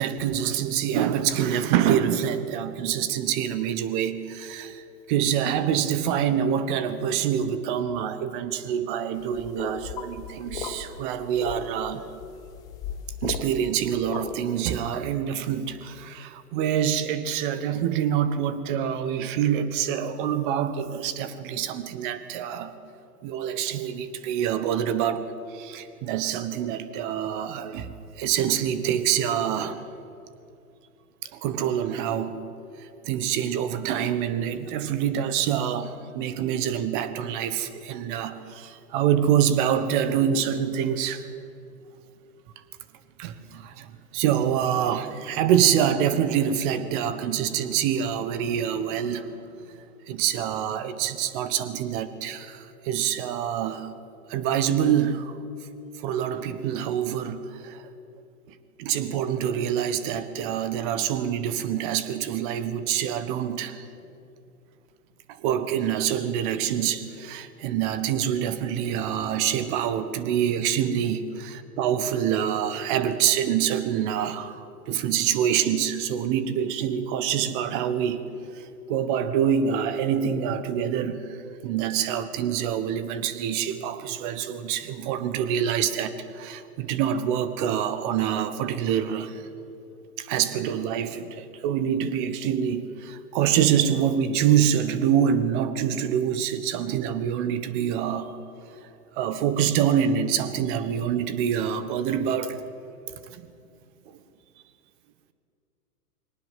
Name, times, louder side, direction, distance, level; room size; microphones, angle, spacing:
voice 1, 0.0-4.8 5.1-12.0 13.2-22.7 23.2-25.2 25.5-29.8 31.2-32.4 32.8-41.3 43.2-49.4 50.1-53.9 54.3-55.4 56.0-57.8 58.8-63.8 65.3-78.3 78.6-81.4 81.6-89.4 90.2-98.4 99.2-102.6 103.3-103.4, right 9 dB, 35° right, 1.3 m, -26 dB
sound 1, 9.2-14.3, left 7 dB, 10° left, 0.4 m, -36 dB
21.5 x 18.5 x 7.6 m
hypercardioid pair, 135°, 46 cm